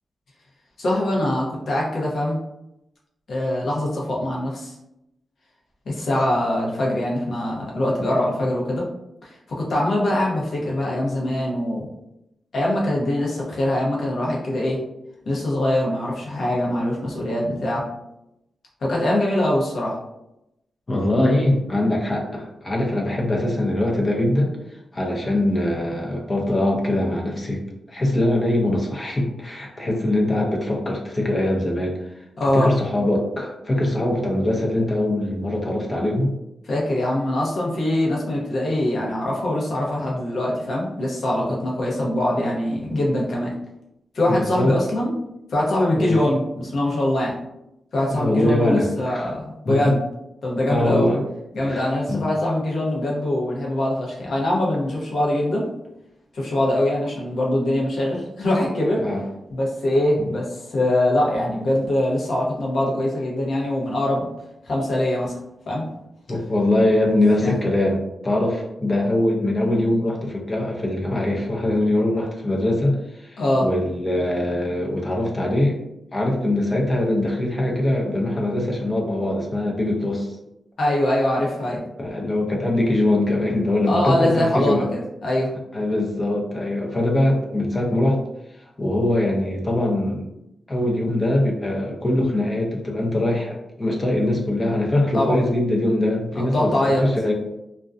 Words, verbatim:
صاحبي انا كنت قاعد كده فاهم. آه لحظه صفاء مع النفس. الساعه الفجر، يعني احنا الوقت بيقرب على الفجر وكده. فكنت عمال بقى قاعد بفتكر بقى ايام زمان، وايام ما كانت الدنيا لسه بخيرها، ايام ما كان الواحد كده ايه، لسه صغير ما يعرفش حاجه، ما عليهوش مسؤوليات بتاع. فكانت ايام جميله قوي الصراحه. والله عندك حق. عارف انا بحب اساسا الوقت ده جدا علشان آه، بفضل اقعد كده مع نفسي، احس ان انا نايم وانا صاحي. تحس ان انت قاعد بتفكر تفتكر ايام زمان، تفتكر اه، صحابك، فاكر صحابك بتاع المدرسه اللي انت اول مره اتعرفت عليهم. فاكر يا عم، انا اصلا في ناس من ابتدائي يعني اعرفها ولسه اعرفها لحد دلوقتي فاهم، لسه علاقتنا كويسه ببعض يعني جدا كمان. في واحد صاحبي بالظبط. اصلا، في واحد صاحبي من كي جي و- واحد، بسم الله ما شاء الله يعني. في واحد صاحبي من كي جي واحد وانا ولسه. بجد؟ طب ده اه جامد قوي. والله. جامد، انا لسه في واحد صاحبي من كي جي واحد بجد، وبنحب بعض فشخ يعني. اي نعم، ما بنشوفش بعض جدا، ما بنشوفش بعض قوي يعني عشان برضو الدنيا مشاغل الواحد كبر. اه بس ايه، بس آه، لا يعني بجد لسه علاقتنا ببعض كويسه جدا يعني، ومن اقرب خمسه ليا مثلا فاهم. والله يا ابني نفس جامد. الكلام، تعرف ده اول من اول يوم رحت في الجامعه في الجامعه ايه من يوم رحت في المدرسه اه، وال... واتعرفت عليه. عارف كنا ساعتها داخلين حاجة كده، بنروح المدرسة عشان نقعد مع بعض، اسمها بيبي بلس. ايوه ايوه عارفها ايوه. اللي هو كانت قبل كي جي واحد كمان، اللي هو لما اه اه، لا تكبر زي تروح كي جي حضانه واحد. كده، ايوه. آه، بالظبط ايوه. فانا بقى من ساعة ما رحت وهو يعني طبعا اول يوم ده بيبقى كله خناقات، وبتبقى انت رايح مش طايق الناس كلها. انا فاكره طبعا. كويس جدا اليوم ده، في آه، ناس ما بتقعد بتفتكرش. تعيط.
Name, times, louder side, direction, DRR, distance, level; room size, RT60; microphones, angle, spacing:
voice 1, 0.8-2.4 3.3-4.7 5.9-8.9 9.2-11.9 12.5-14.8 15.3-17.9 18.8-20.0 32.4-32.7 36.7-43.5 44.1-45.1 45.5-47.3 47.9-50.0 50.4-51.2 51.5-55.7 56.3-59.0 59.5-64.3 64.7-65.4 65.7-65.9 67.4-67.6 73.4-73.7 80.8-81.8 83.9-85.5 95.1-95.4 96.3-97.1, left 1 dB, 65° left, -3 dB, 0.7 m, -23 dB
voice 2, 20.9-24.5 24.9-27.6 27.9-32.2 32.5-36.3 44.3-44.8 46.0-46.2 48.1-49.3 49.7-50.0 50.7-51.2 51.6-52.2 59.0-59.2 60.2-60.3 66.3-75.8 76.1-80.4 82.0-84.9 85.7-88.2 88.8-90.3 90.7-97.3, left 1 dB, 30° left, 0 dB, 0.5 m, -22 dB
2.5 x 2.1 x 2.4 m, 0.87 s
wide cardioid pair, 115°, 0 cm